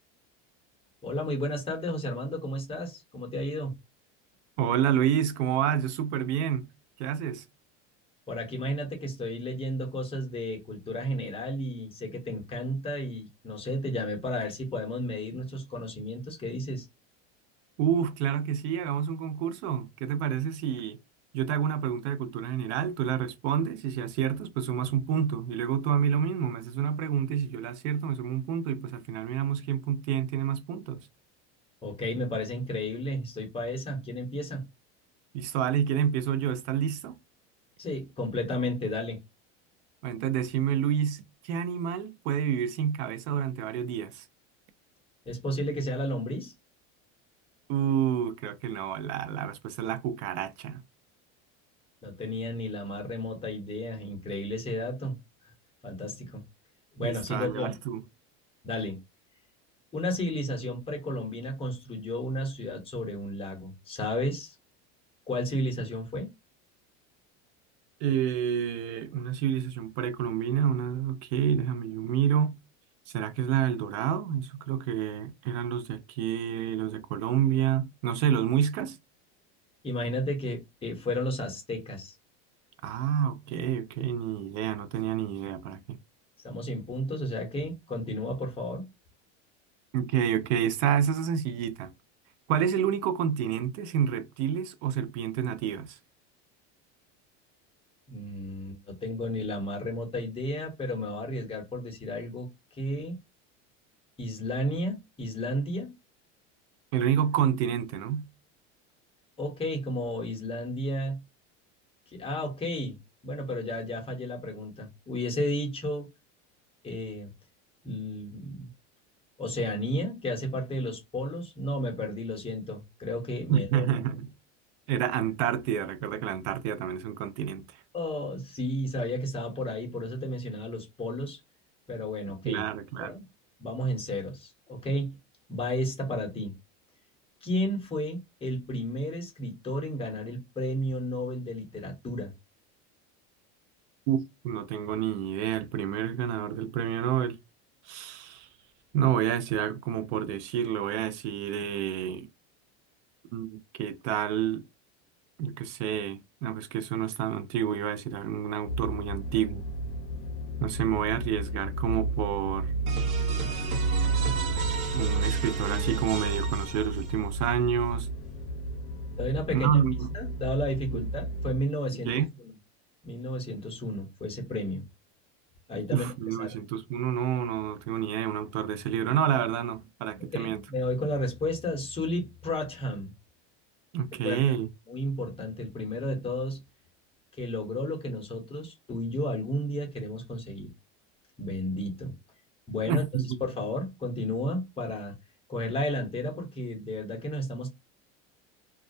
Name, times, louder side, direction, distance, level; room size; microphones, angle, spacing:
voice 1, 1.0-3.8 8.3-16.9 31.8-34.7 37.8-39.2 45.3-46.5 52.0-55.2 55.8-56.4 57.0-57.8 58.6-59.0 59.9-64.5 65.3-66.3 79.8-82.1 86.4-88.9 98.1-102.5 102.8-103.2 104.2-105.9 109.4-111.2 112.1-113.0 113.2-116.1 116.8-117.3 117.8-118.7 119.4-123.8 127.9-131.4 131.9-132.6 133.0-133.2 133.6-135.2 135.5-136.6 137.4-142.3 169.2-169.7 170.1-172.1 172.4-172.5 173.0-174.9 175.7-176.1 176.4-176.6 180.2-183.1 184.2-184.4 184.9-186.6 187.4-190.7 191.4-192.2 192.7-193.0 193.4-195.1 195.5-197.7, left 1 dB, 15° left, 0.8 m, -32 dB
voice 2, 4.6-6.7 7.0-7.4 17.8-21.0 21.3-31.0 35.3-37.2 40.0-44.2 47.7-50.8 57.0-58.0 68.0-72.5 73.1-79.0 82.8-86.0 89.9-91.9 92.5-96.0 106.9-108.3 123.5-124.3 124.9-127.6 132.4-133.1 144.1-147.4 147.9-148.5 148.9-152.3 153.3-154.6 155.4-159.6 160.6-162.7 164.9-168.1 169.5-170.1 170.9-171.0 172.0-172.3 175.9-180.6 183.9-184.7 192.9-193.3, right 9 dB, 75° right, 0.6 m, -29 dB
sound 1, 158.7-171.6, right 3 dB, 50° left, 0.9 m, -31 dB
sound 2, 162.9-167.5, right 5 dB, 55° right, 0.9 m, -35 dB
2.3 x 2.1 x 2.6 m
supercardioid pair, 135°, 34 cm